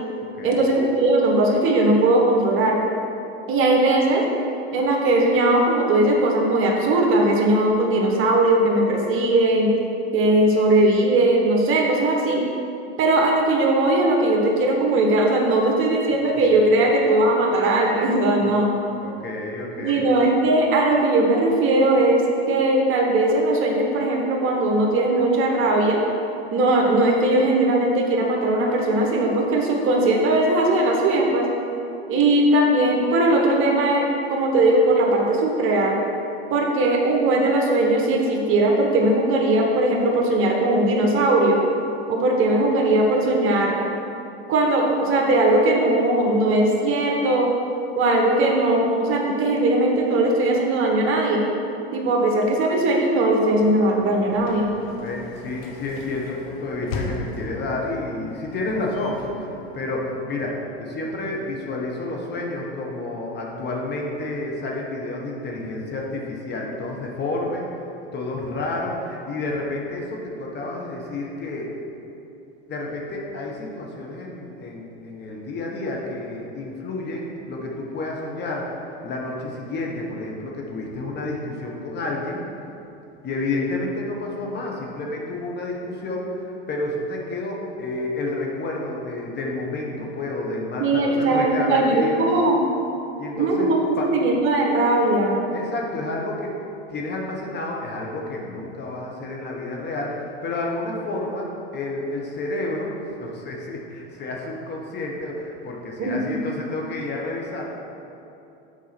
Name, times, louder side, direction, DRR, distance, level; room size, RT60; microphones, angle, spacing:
voice 1, 0.4-2.8 3.5-4.2 4.7-9.7 10.1-12.4 13.0-18.7 19.8-26.0 26.5-31.5 32.1-36.0 36.5-41.6 42.1-43.8 44.5-47.5 47.9-51.4 51.9-54.7 90.8-92.6 93.4-95.4 106.0-106.3, right 2 dB, 40° right, 0 dB, 1.3 m, -19 dB
voice 2, 19.0-20.0 55.0-67.6 68.1-71.7 72.7-82.4 83.2-92.2 93.2-93.7 94.0-94.1 95.5-96.5 96.9-101.5 101.7-107.6, left 2 dB, 30° left, -1 dB, 1.3 m, -30 dB
Sliding door / Slam, 53.5-60.5, left 3 dB, 55° left, 1.0 m, -38 dB
7.1 x 4.6 x 6.0 m, 2.8 s
hypercardioid pair, 105°, 32 cm